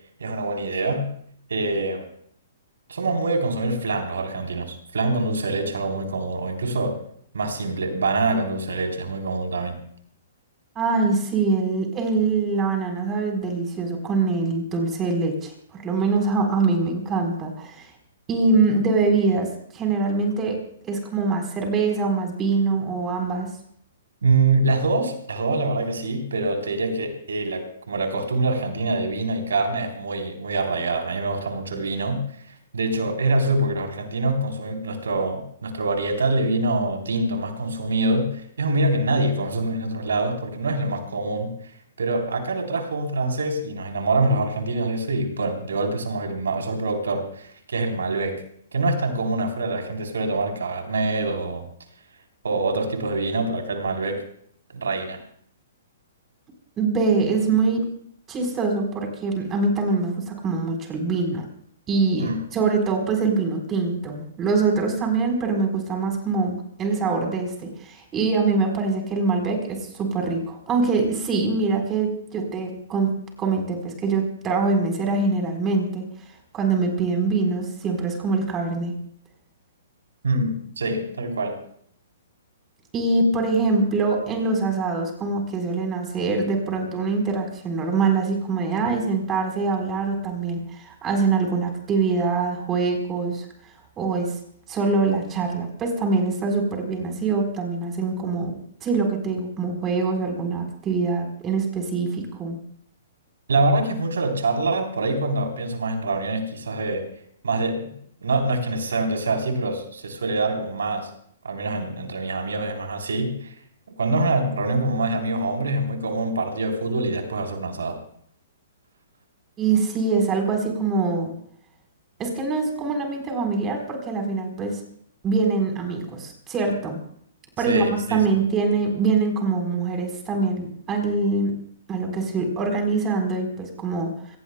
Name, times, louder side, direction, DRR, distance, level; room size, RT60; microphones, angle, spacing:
voice 1, 0.2-1.1 1.5-2.1 2.9-7.0 7.3-9.8 24.2-32.2 32.7-41.5 42.0-48.4 48.7-51.7 52.4-54.2 54.7-55.2 62.2-62.4 80.2-81.6 103.5-107.1 107.4-111.1 111.4-113.5 113.9-118.0 127.7-128.2, right 2 dB, 80° right, 3 dB, 3.5 m, -25 dB
voice 2, 10.8-17.9 18.3-19.5 19.7-20.6 20.8-23.5 56.8-57.8 58.3-61.5 61.9-73.1 73.4-76.0 76.5-78.9 82.9-93.5 94.0-94.3 94.7-102.6 119.6-121.3 122.2-124.8 125.2-127.0 127.6-131.5 131.9-134.1, right 4 dB, 20° right, 3 dB, 4.0 m, -24 dB
26.0 x 17.5 x 2.2 m, 0.63 s
hypercardioid pair, 130°, 0 cm